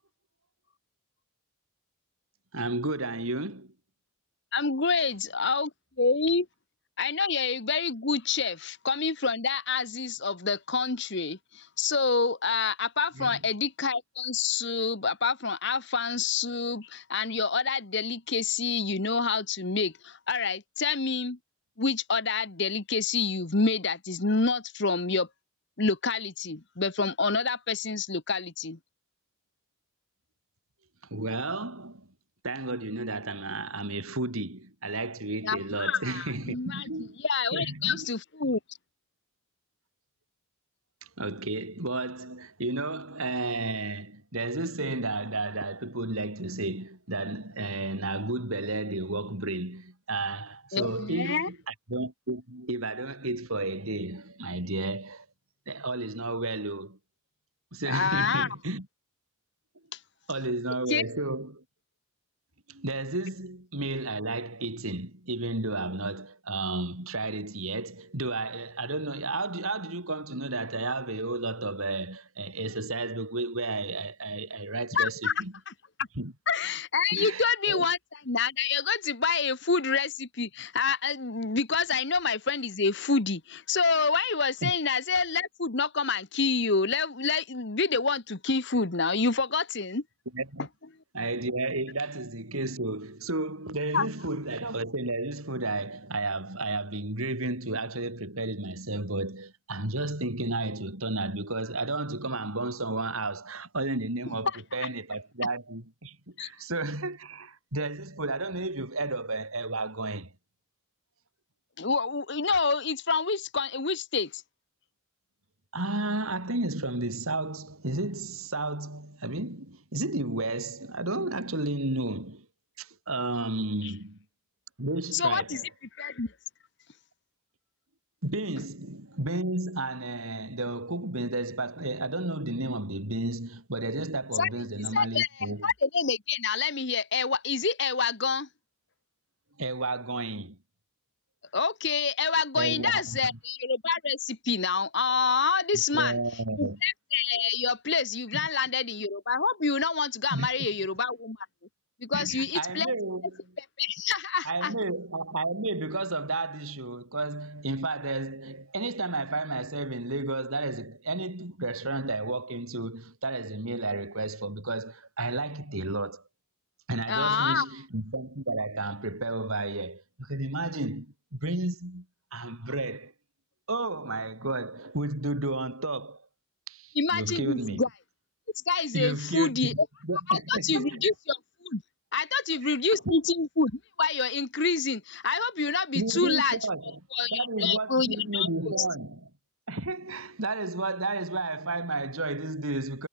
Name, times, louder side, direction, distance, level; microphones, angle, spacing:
voice 1, 2.5-3.7 13.2-13.4 31.1-32.1 32.4-37.2 37.5-38.1 41.2-55.3 55.7-57.0 57.7-58.9 60.3-61.6 62.7-75.5 76.2-76.3 77.1-77.9 84.6-84.7 90.3-90.7 91.1-110.3 115.7-122.4 122.8-124.2 124.8-125.7 128.2-135.7 139.6-140.6 142.6-143.0 145.9-146.8 150.3-150.5 152.1-153.3 154.4-166.2 166.9-172.0 172.3-173.1 173.7-176.3 176.7-177.8 178.9-181.1 182.6-182.7 183.0-183.2 185.9-187.0 187.3-189.2 189.7-193.1, right 2 dB, 80° right, 6.3 m, -32 dB
voice 2, 4.5-5.7 6.0-6.5 7.0-21.4 21.8-25.3 25.8-28.8 35.4-36.9 37.2-38.6 50.7-51.5 57.9-58.5 59.9-60.0 60.9-61.0 74.9-75.3 75.7-75.8 76.0-76.1 76.5-78.0 78.3-90.0 93.9-94.1 106.4-106.5 111.8-114.4 123.8-123.9 125.1-125.6 126.0-126.3 134.3-134.5 134.9-138.5 141.5-146.2 146.6-151.4 152.0-152.9 153.8-154.7 167.1-167.7 176.9-177.9 178.7-179.9 180.3-181.4 181.6-181.8 182.1-183.7 184.0-186.6 187.1-188.5 188.8-188.9, left 5 dB, 55° left, 1.3 m, -27 dB
head